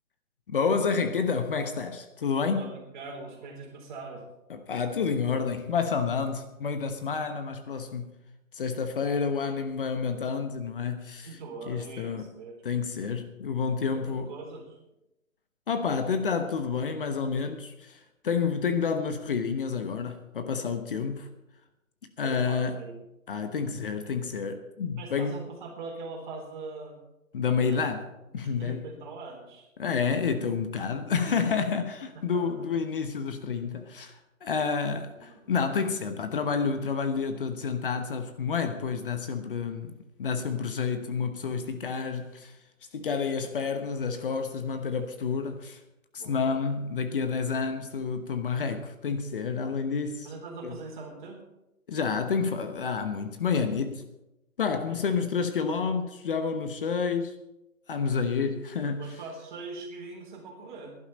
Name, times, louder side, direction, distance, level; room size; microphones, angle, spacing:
voice 1, 0.5-2.7 4.5-8.1 8.5-11.3 11.7-12.3 12.6-14.3 15.7-21.3 22.2-22.8 23.3-25.4 27.3-28.8 29.8-42.5 42.9-45.8 46.1-50.3 50.6-50.8 51.9-54.1 54.6-57.3 57.9-59.1, left 5 dB, 40° left, 1.1 m, -29 dB
voice 2, 2.5-4.2 11.2-12.7 13.9-14.8 22.2-23.0 25.0-27.0 27.6-27.9 28.3-29.7 32.1-32.7 35.2-35.5 46.2-46.6 50.2-51.4 54.8-55.0 59.0-61.0, right 3 dB, 35° right, 3.8 m, -42 dB
16.5 x 11.5 x 4.2 m
figure-of-eight pair, 140°, 41 cm